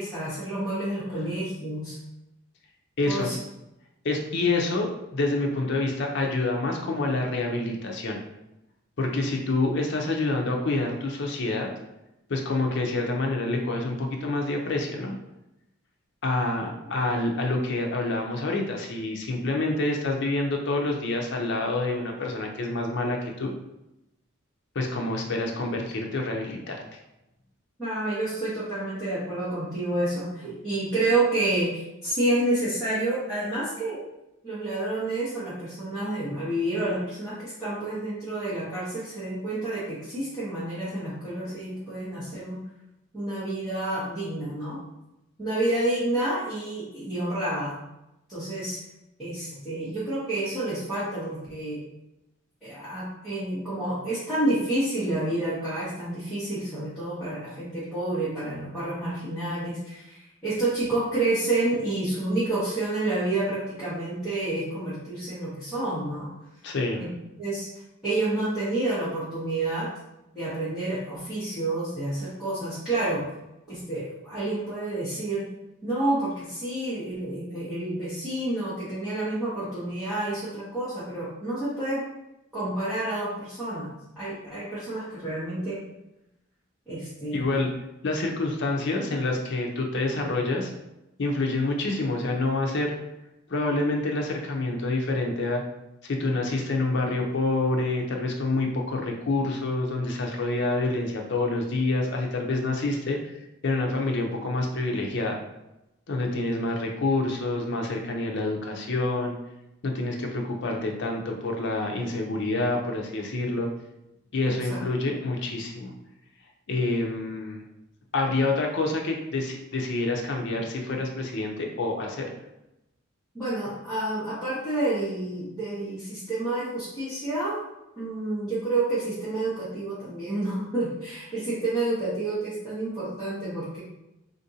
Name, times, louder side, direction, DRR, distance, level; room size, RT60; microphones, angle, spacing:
voice 1, 0.0-2.0 3.1-3.3 27.8-34.0 34.4-42.6 43.1-44.8 45.4-47.7 48.3-48.8 49.2-51.8 52.6-66.3 67.0-67.1 67.4-67.7 68.0-69.9 70.3-73.2 73.7-75.5 75.8-82.0 82.5-85.8 86.9-87.6 114.7-114.8 123.3-127.6 128.0-133.8, right 2 dB, ahead, -15 dB, 1.0 m, -29 dB
voice 2, 3.0-3.3 4.0-8.2 9.0-11.7 12.3-15.2 16.2-23.5 24.7-26.8 66.6-67.0 87.3-87.7 88.0-90.7 91.2-92.9 93.5-95.6 96.0-103.2 103.6-105.4 106.1-109.3 109.8-113.7 114.3-115.9 116.7-117.6 118.1-122.3, left 2 dB, 55° left, 2 dB, 0.5 m, -27 dB
3.5 x 2.5 x 2.7 m, 0.90 s
head